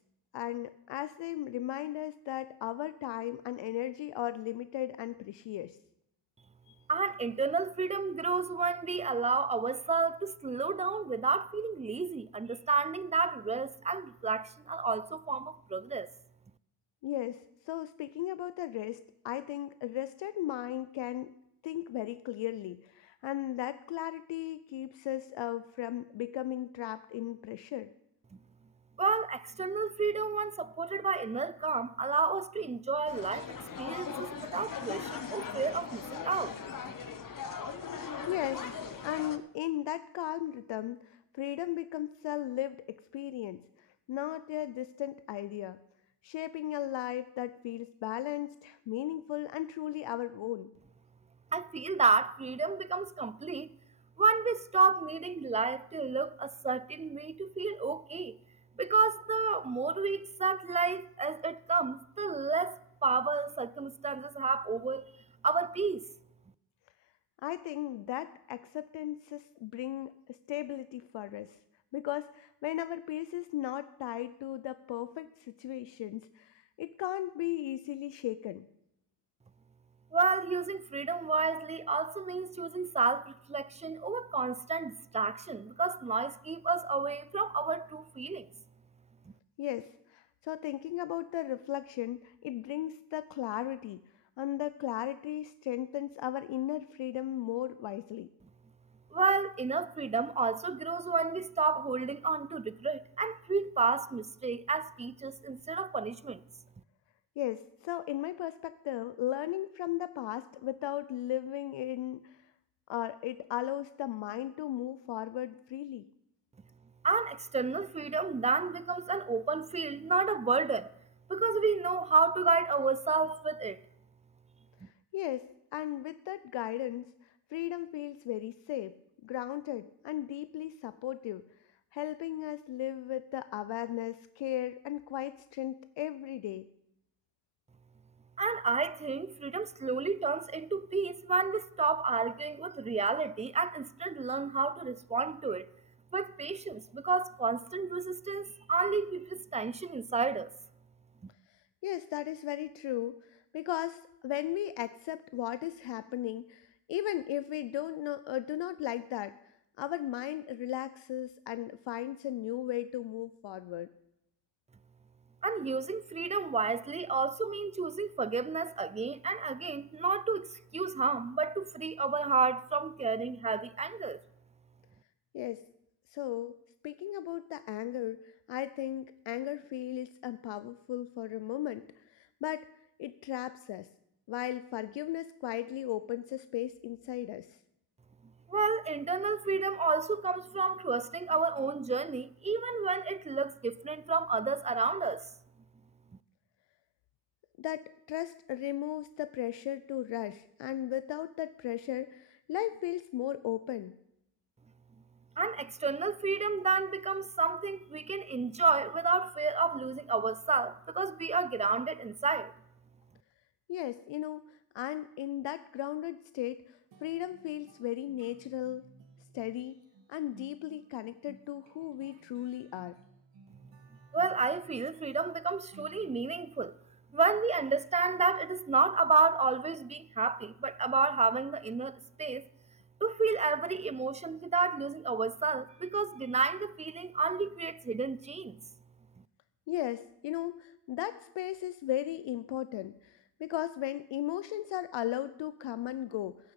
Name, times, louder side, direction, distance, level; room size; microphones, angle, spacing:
voice 1, 0.3-5.8 6.7-6.8 17.0-21.3 21.6-27.9 38.3-38.7 39.0-45.8 46.2-50.7 67.4-71.6 71.9-78.7 89.6-94.0 94.4-98.3 107.4-112.4 112.9-116.1 125.1-128.9 129.2-131.4 131.9-136.7 151.5-163.9 175.3-175.6 176.1-176.6 176.8-182.7 183.0-183.9 184.3-187.6 197.6-204.0 213.7-218.9 219.3-219.8 220.1-223.0 239.7-246.5, left 14 dB, 70° left, 0.6 m, -36 dB
voice 2, 6.9-16.1 29.0-36.6 51.5-53.7 54.2-58.4 58.8-65.0 65.4-66.0 80.1-88.5 99.1-106.4 117.0-120.9 121.3-123.8 138.4-145.7 146.1-150.5 165.4-170.5 170.7-174.2 188.5-195.3 205.4-212.5 224.1-226.7 227.1-232.5 233.0-238.6, right 4 dB, 15° right, 0.4 m, -30 dB
sound 1, 33.1-39.4, left 6 dB, 45° left, 1.2 m, -39 dB
sound 2, 216.9-226.6, right 4 dB, 70° right, 1.9 m, -58 dB
15.5 x 6.9 x 8.8 m
cardioid pair, 85°, 45 cm